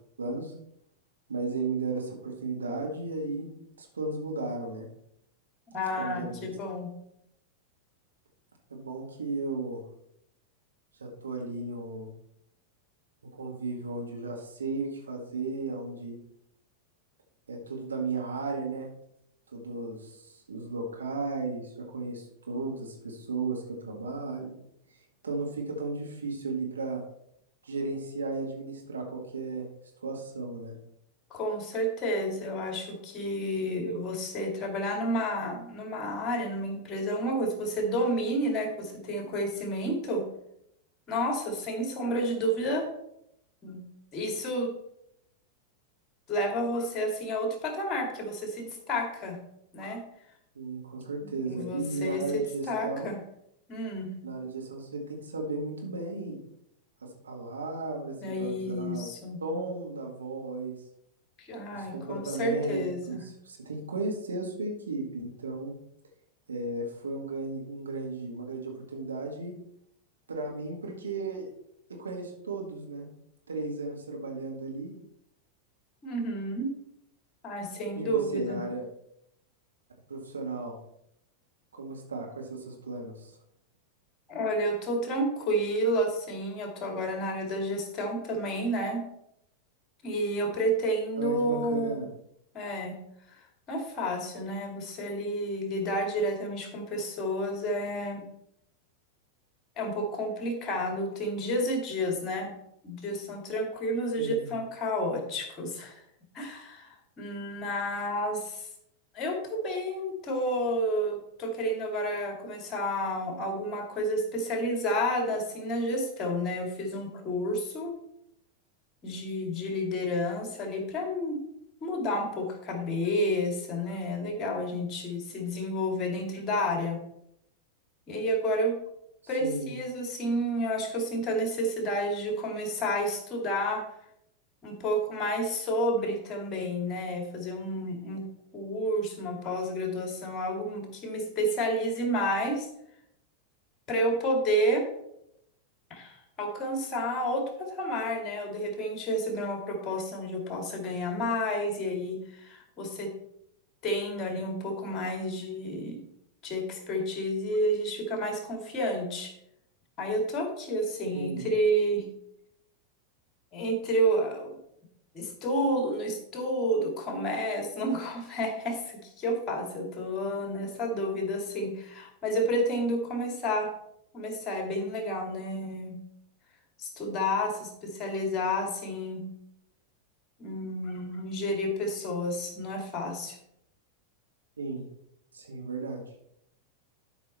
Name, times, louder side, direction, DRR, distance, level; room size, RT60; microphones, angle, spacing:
voice 1, 0.2-0.5 1.3-3.5 3.8-4.9 6.0-6.3 8.7-9.8 11.0-12.1 13.3-16.2 17.5-18.9 19.5-24.6 25.2-27.0 27.6-29.7 30.0-30.8 50.6-53.1 54.2-56.4 57.2-59.1 59.4-60.7 61.7-63.2 63.4-65.7 66.5-69.5 70.3-71.5 71.9-73.1 73.5-75.0 77.9-78.9 80.1-80.8 81.7-83.3 91.2-92.1 104.2-104.5 129.4-129.7 161.1-161.5 184.6-184.8 185.3-186.0, right 3 dB, 70° right, 1 dB, 1.9 m, -35 dB
voice 2, 5.7-6.9 31.3-40.2 41.1-42.9 43.6-43.8 44.1-44.7 46.3-49.4 49.7-50.0 51.2-53.2 53.7-54.1 58.2-59.4 61.4-63.2 76.0-76.7 77.4-78.6 84.3-89.0 90.0-92.1 92.5-93.0 93.3-98.2 99.8-102.5 102.8-106.0 106.3-108.7 109.1-118.0 119.0-121.4 121.8-127.0 128.1-128.8 129.3-133.8 134.6-138.2 138.5-142.7 143.9-144.9 145.9-153.1 153.8-156.0 156.4-159.3 160.0-162.1 163.5-164.6 165.1-173.7 174.1-176.0 176.8-179.2 180.4-183.4, equal, 30° left, 4 dB, 2.2 m, -30 dB
12.0 x 5.4 x 4.2 m, 0.77 s
figure-of-eight pair, 90°, 0 cm